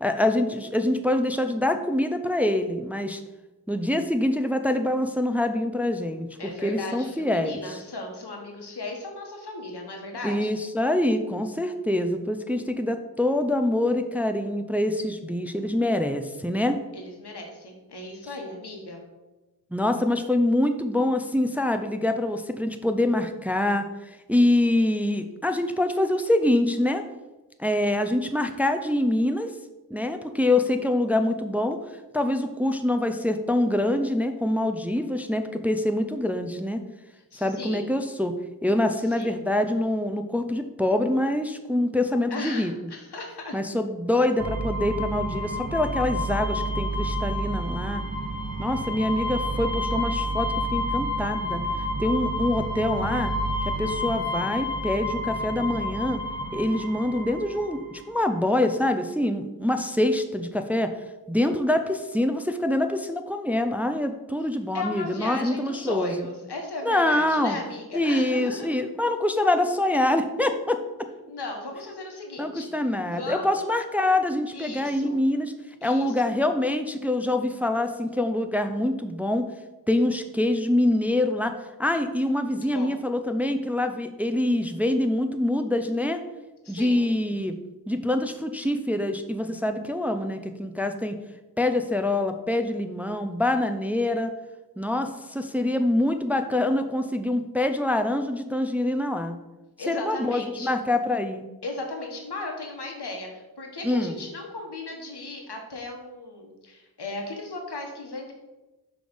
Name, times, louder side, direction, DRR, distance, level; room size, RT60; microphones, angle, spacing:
voice 1, 0.0-3.2 3.7-6.3 6.6-7.8 10.2-16.8 19.7-27.0 27.6-29.6 29.9-31.8 32.1-36.8 37.3-38.3 38.6-42.7 43.5-48.0 48.6-51.6 52.0-53.3 53.8-56.2 56.5-60.9 61.3-66.3 66.8-67.6 67.9-70.8 72.4-75.5 75.8-79.5 79.9-81.5 81.8-86.2 86.7-87.6 87.9-91.2 91.6-94.3 94.8-99.3 99.9-101.4 103.8-104.2, left 1 dB, 5° right, 7 dB, 0.4 m, -25 dB
voice 2, 6.4-10.5 16.9-19.0 37.3-37.9 39.1-39.4 42.3-43.6 64.7-68.7 71.3-72.7 73.1-73.7 74.5-75.2 75.8-76.3 82.5-83.0 86.6-87.1 99.8-100.8 101.6-108.3, left 2 dB, 90° left, 1 dB, 1.3 m, -36 dB
sound 1, 44.4-57.8, equal, 40° right, 1.1 m, -29 dB
6.1 x 3.4 x 5.1 m, 1.1 s
wide cardioid pair, 50°, 39 cm